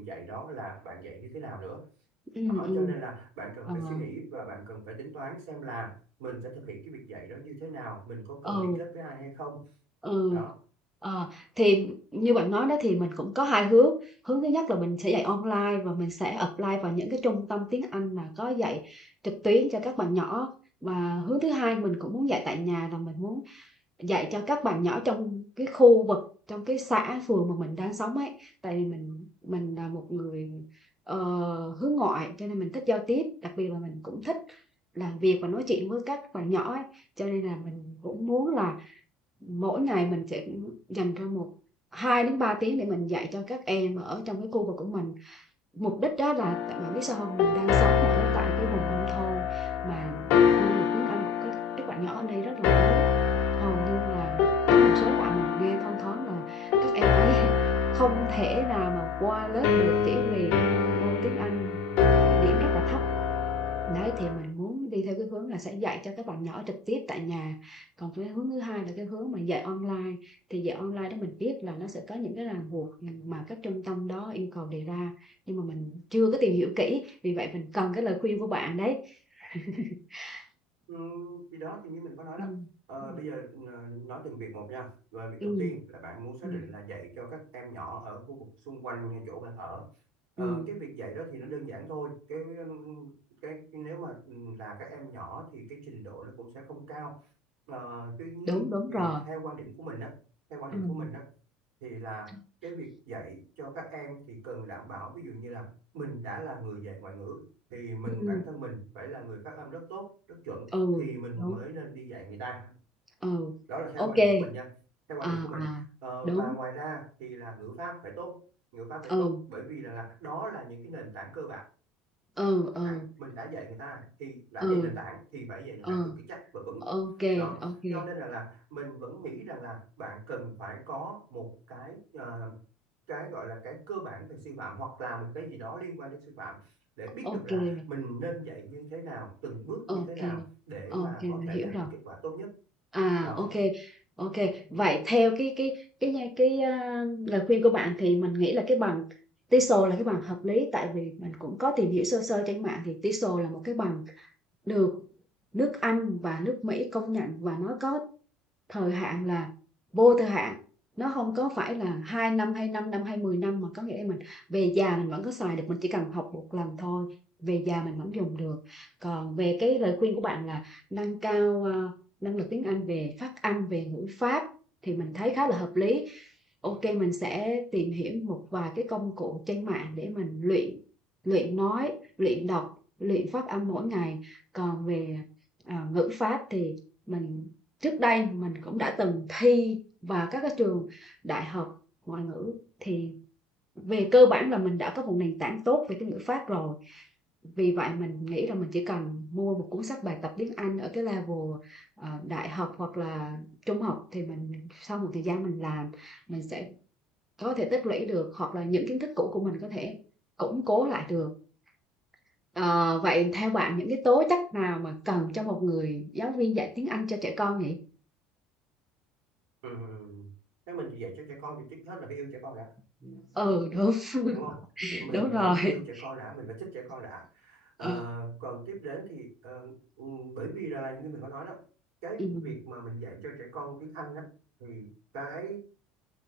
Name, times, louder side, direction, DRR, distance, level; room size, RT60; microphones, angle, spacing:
voice 1, 0.0-1.9 2.5-9.7 10.3-10.6 80.9-82.5 82.9-89.9 90.4-93.1 93.4-97.2 97.7-100.2 100.5-101.3 101.8-112.7 113.7-114.7 115.1-115.7 116.0-118.4 118.7-121.7 122.8-126.9 127.3-127.6 127.9-132.6 133.1-142.5 143.2-143.5 219.6-220.3 220.7-222.7 224.3-224.6 225.0-231.6 232.0-234.3 234.6-235.6, right 3 dB, 70° right, 0 dB, 4.1 m, -40 dB
voice 2, 2.3-2.9 3.7-4.1 8.4-8.8 10.0-10.4 11.0-20.5 20.8-23.7 24.0-30.6 31.1-34.6 34.9-39.0 39.4-41.5 41.9-45.4 45.7-50.3 50.6-53.1 53.6-60.6 60.9-61.8 62.3-63.1 63.9-80.5 82.4-82.7 83.1-83.2 85.4-85.7 86.4-86.7 90.4-90.7 98.5-99.2 100.7-101.1 108.0-108.4 110.7-111.1 111.4-111.6 113.2-113.5 114.0-114.4 115.2-115.8 116.2-116.5 119.1-119.4 122.4-123.1 124.6-124.9 125.9-126.1 126.9-128.0 137.3-137.8 139.9-140.5 140.9-141.9 142.9-149.0 149.5-154.3 154.7-155.0 155.5-158.1 158.7-159.5 159.9-160.6 161.0-167.1 167.4-171.9 172.2-174.5 174.8-176.3 176.6-180.8 181.2-182.7 183.0-185.3 185.7-186.7 187.1-187.5 187.8-191.7 192.1-193.2 193.8-197.1 197.4-206.7 207.4-210.0 210.4-211.3 212.6-217.8 223.0-224.4 224.8-226.1 227.8-228.0 232.2-232.5, equal, 5° right, 5 dB, 0.8 m, -29 dB
sound 1, 46.4-64.4, left 6 dB, 50° left, 1.5 m, -25 dB
7.8 x 4.6 x 4.1 m, 0.37 s
cardioid pair, 160°, 3 cm